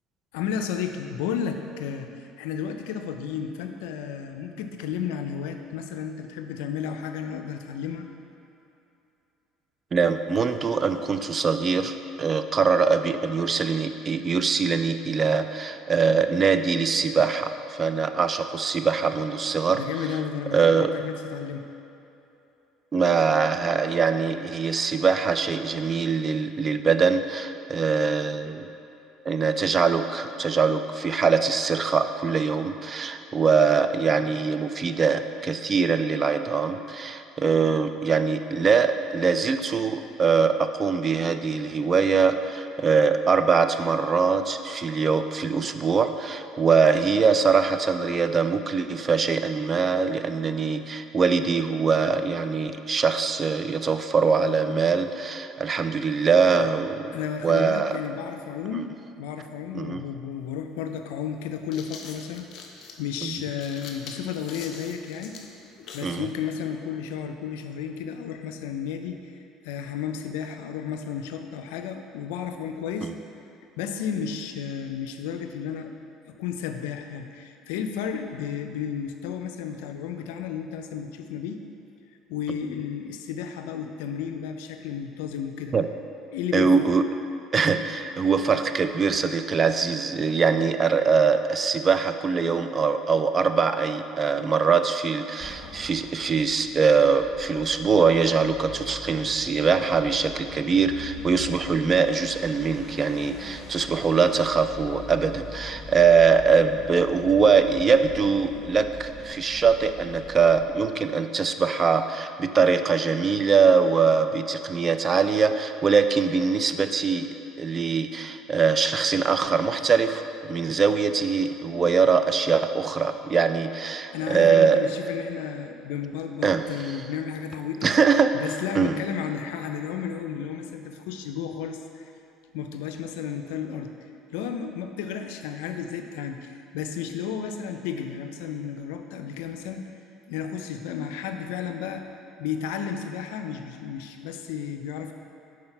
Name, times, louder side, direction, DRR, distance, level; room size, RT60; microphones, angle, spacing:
voice 1, 0.3-8.1 19.7-21.6 57.1-58.9 59.2-62.5 63.0-65.4 65.9-69.3 69.6-73.1 73.8-75.9 76.4-81.6 82.3-85.7 86.3-86.9 124.1-127.9 128.3-132.1 132.5-133.9 134.3-139.8 140.3-142.1 142.4-145.1, left 7 dB, 90° left, 6 dB, 0.4 m, -33 dB
voice 2, 9.9-19.8 20.5-20.9 22.9-28.7 29.3-57.2 57.4-57.9 58.7-58.8 59.7-60.0 63.2-63.4 66.0-66.3 73.0-73.1 85.7-85.9 86.5-87.0 87.5-117.3 117.6-124.8 126.4-126.6 127.8-128.3 128.7-129.0, right 5 dB, 35° right, 9 dB, 0.3 m, -22 dB
sound 1, 60.3-60.4 61.4-66.2, left 5 dB, 60° left, 0.7 m, -43 dB
sound 2, 95.4-110.9, left 3 dB, 10° left, 1.0 m, -43 dB
5.6 x 4.8 x 4.4 m, 2.8 s
supercardioid pair, 95°, 0 cm